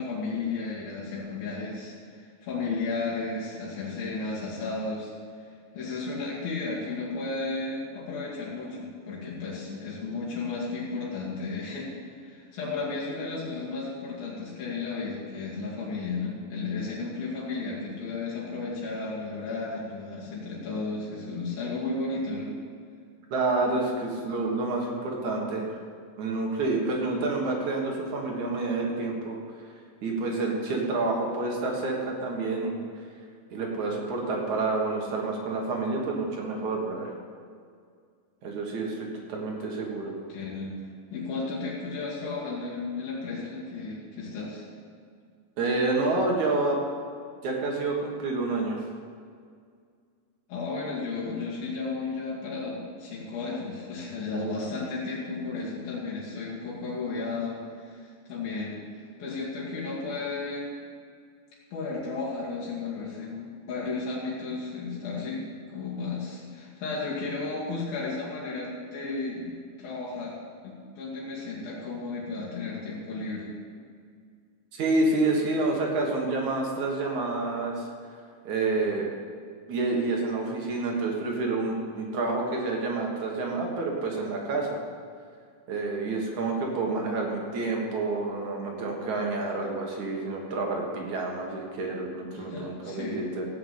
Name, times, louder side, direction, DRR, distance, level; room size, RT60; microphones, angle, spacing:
voice 1, 0.0-5.1 5.7-22.5 40.3-40.7 41.1-44.6 50.5-60.7 61.7-70.4 70.6-73.5 92.3-93.2, left 3 dB, 80° left, -6 dB, 3.9 m, -34 dB
voice 2, 23.3-25.7 26.2-29.4 30.0-32.8 33.5-37.1 38.4-40.1 45.6-46.8 47.4-48.8 54.4-54.5 74.7-77.9 78.4-79.1 79.7-84.8 85.7-93.5, right 3 dB, 60° right, 0 dB, 2.9 m, -28 dB
16.5 x 6.0 x 8.4 m, 2.1 s
omnidirectional pair, 4.1 m